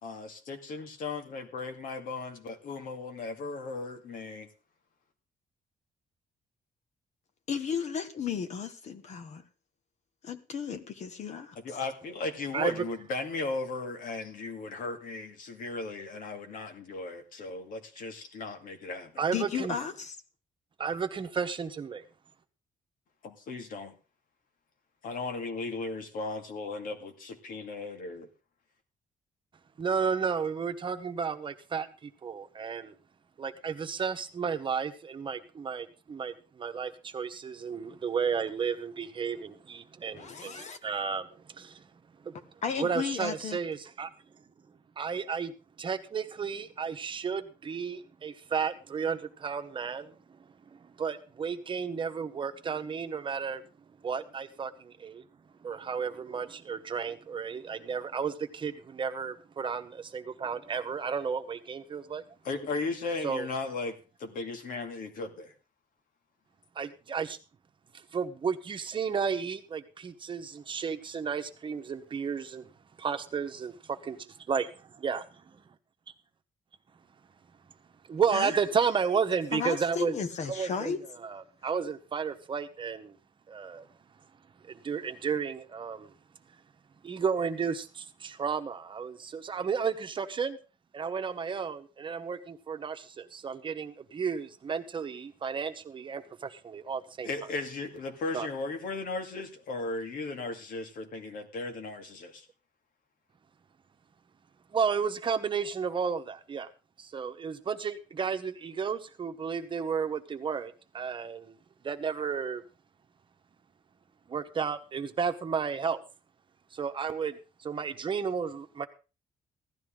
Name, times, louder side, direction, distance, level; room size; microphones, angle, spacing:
voice 1, 0.0-4.5 11.6-19.1 23.2-23.9 25.0-28.3 62.4-65.5 97.2-102.5, left 3 dB, 75° left, 2.4 m, -36 dB
voice 2, 7.5-9.4 10.2-11.5 19.3-20.2 40.1-40.8 42.6-43.6 78.3-78.5 79.5-81.0, left 6 dB, 50° left, 1.6 m, -34 dB
voice 3, 12.5-12.8 19.2-19.7 20.8-22.0 29.8-32.9 33.4-41.8 42.2-42.4 42.8-44.1 45.0-45.5 45.8-50.2 50.7-53.6 54.0-55.2 55.6-62.2 63.2-63.5 66.8-67.4 68.1-72.7 73.0-74.1 74.5-74.7 75.0-75.2 78.1-80.1 80.5-81.0 81.2-83.1 83.5-83.9 84.6-86.1 87.0-90.6 90.9-97.3 98.3-98.5 104.7-106.7 107.0-111.5 111.8-112.6 114.3-116.0 116.7-118.9, right 6 dB, 35° right, 1.1 m, -32 dB
16.0 x 12.5 x 3.8 m
cardioid pair, 155°, 14 cm